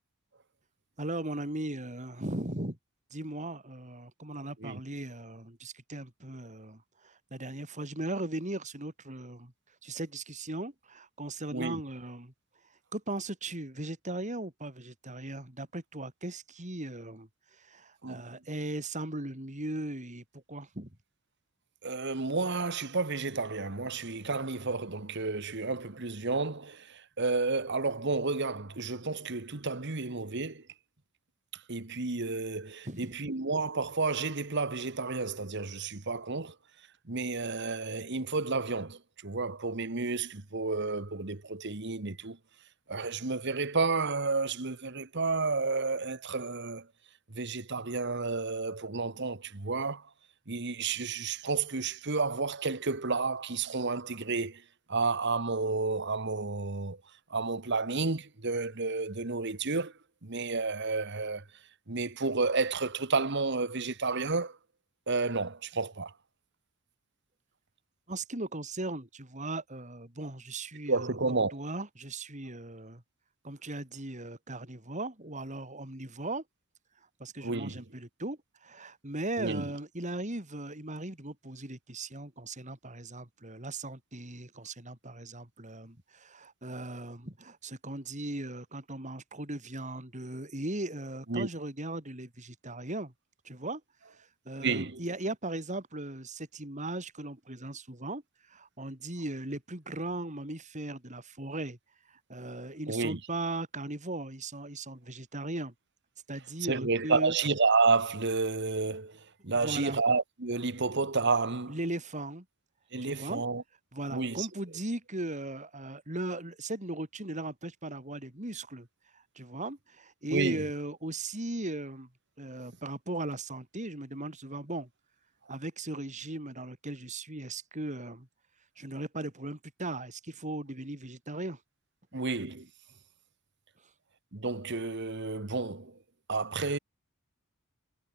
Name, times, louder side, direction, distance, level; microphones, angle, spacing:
voice 1, 1.0-2.8 3.1-9.5 9.8-12.3 12.9-20.9 32.8-33.1 68.1-73.0 73.4-76.4 77.2-93.1 93.4-93.8 94.1-98.2 98.5-101.8 102.1-105.7 106.3-107.3 109.5-110.0 111.7-112.5 113.0-113.4 113.9-118.9 119.1-122.1 122.4-124.9 125.5-128.3 128.8-131.6, right 2 dB, 35° right, 3.8 m, -38 dB
voice 2, 21.8-30.6 31.7-36.5 37.1-42.4 42.9-46.9 47.3-50.0 50.5-54.6 54.9-57.0 57.3-59.9 60.2-61.4 61.9-64.6 65.1-66.1 70.9-71.5 77.4-77.8 79.4-79.7 91.3-91.5 94.6-95.0 102.9-103.2 106.7-111.8 112.9-113.6 114.1-114.5 120.3-120.6 132.1-132.7 134.3-136.0 136.3-136.8, right 3 dB, 55° right, 1.5 m, -31 dB
head